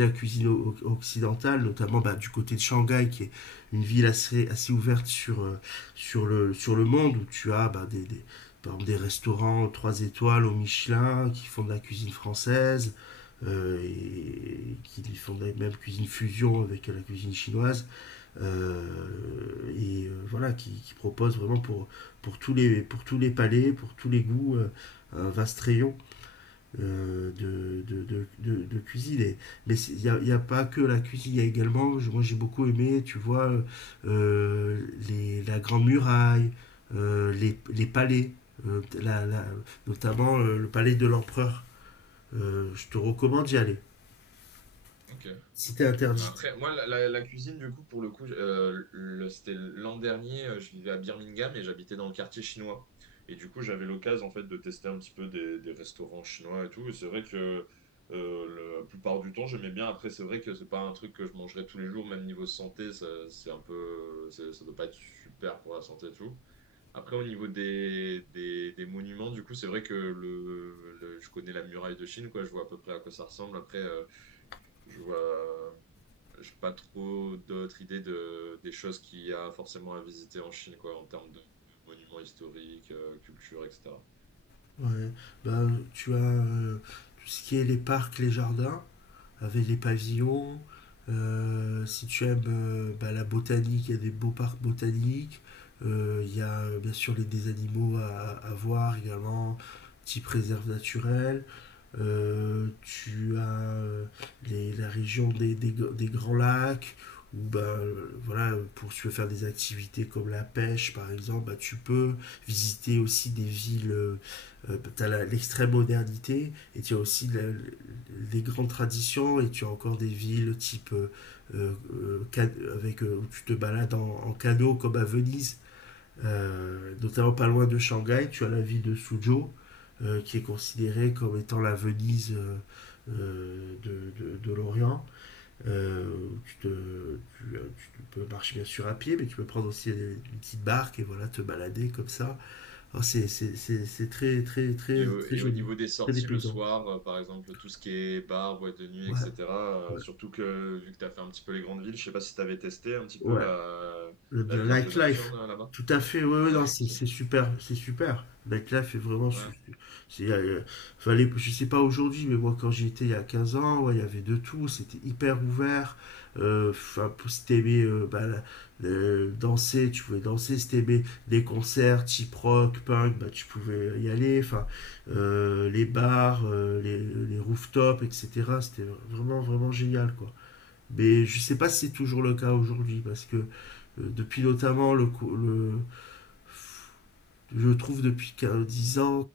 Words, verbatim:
la cuisine occidentale, notamment bah, du côté de Shanghai, qui est une ville assez, assez ouverte sur, euh, sur, le, sur le monde, où tu as bah, des, des, par exemple, des restaurants trois étoiles au Michelin qui font de la cuisine française, euh, et qui font de la même cuisine fusion avec la cuisine chinoise, euh, et euh, voilà, qui, qui proposent vraiment pour, pour, tous les, pour tous les palais, pour tous les goûts, euh, un vaste rayon Euh, de, de, de, de, de cuisine. Et, mais il n'y a, a pas que la cuisine, il y a également, moi j'ai beaucoup aimé, tu vois, euh, les, la Grande Muraille, euh, les, les palais, euh, la, la, notamment euh, le palais de l'Empereur. Euh, je te recommande d'y aller. Ok. Si t'es interdit. Après, moi, la, la, la cuisine, du coup, pour le coup, euh, le, c'était l'an dernier, je vivais à Birmingham et j'habitais dans le quartier chinois. Et du coup, j'avais l'occasion en fait, de tester un petit peu des, des restaurants chinois et tout. Et c'est vrai que euh, la plupart du temps, j'aimais bien. Après, c'est vrai que c'est pas un truc que je mangerais tous les jours, même niveau santé, ça, c'est un peu, c'est, ça doit pas être super pour la santé et tout. Après, au niveau des, des, des monuments, du coup, c'est vrai que le, le, je connais la muraille de Chine, quoi. Je vois à peu près à quoi ça ressemble. Après, euh, je vois, j'ai pas trop d'autres idées de, des choses qu'il y a forcément à visiter en Chine, quoi, en termes de monuments historiques, euh, culture, et cetera. Ouais, bah, tu as euh, tout ce qui est les parcs, les jardins, avec les pavillons. Euh, si tu aimes euh, bah, la botanique, il y a des beaux parcs botaniques. Euh, il y a bien sûr les, des animaux à, à voir également, type réserve naturelle. Euh, tu as euh, les, la région des, des, des Grands Lacs, où bah, voilà, pour si tu veux faire des activités comme la pêche par exemple, bah, tu peux visiter aussi des villes, euh, tu as la, l'extrême modernité et tu as aussi la, les grandes traditions, et tu as encore des villes type euh, euh, can- avec, euh, où tu te balades en, en canot comme à Venise, euh, notamment pas loin de Shanghai. Tu as la ville de Suzhou, euh, qui est considérée comme étant la Venise euh, euh, de, de, de l'Orient. Euh, tu, te, tu, tu peux marcher bien sûr à pied, mais tu peux prendre aussi une petite barque et voilà, te balader comme ça. Alors c'est, c'est, c'est, c'est très très très, et au, très et joli, au niveau des sorties le soir, euh, par exemple tout ce qui est bar, boîte de nuit, ouais. et cetera. Euh, ouais. Surtout que vu que tu as fait un petit peu les grandes villes, je sais pas si tu avais testé un petit peu ouais. la, le, la, la nightlife. Là-bas. Tout à fait, oui, ouais, non, c'est, c'est super, c'est super. Nightlife est vraiment ouais. super. C'est, euh, fallait, je sais pas aujourd'hui, mais moi quand j'y étais il y a quinze ans, ouais, il y avait de tout, c'était hyper ouvert. Euh, si t'aimais euh, bah, euh, danser, tu pouvais danser. Si t'aimais des concerts type rock, punk, bah, tu pouvais y aller. Enfin, euh, les bars, euh, les, les rooftops, et cetera. C'était vraiment vraiment génial, quoi. Mais je sais pas si c'est toujours le cas aujourd'hui, parce que euh, depuis notamment le, le je trouve depuis dix ans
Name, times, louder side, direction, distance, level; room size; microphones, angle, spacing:
voice 1, 0.0-41.7 42.3-43.8 45.6-46.4 84.8-88.9 89.4-90.8 91.1-145.7 146.1-146.7 147.5-147.6 149.1-149.4 149.9-150.0 153.2-153.5 154.3-155.3 155.7-159.5 159.8-186.9 187.5-189.2, left 4 dB, 50° left, 0.4 m, -28 dB
voice 2, 45.1-45.4 46.1-52.8 53.3-57.7 58.1-66.4 66.9-74.4 74.9-75.8 76.3-81.4 81.9-84.0 145.0-154.2 154.5-155.8 156.5-157.0 159.3-159.6, right 5 dB, 80° right, 0.5 m, -36 dB
3.2 x 2.3 x 2.8 m
head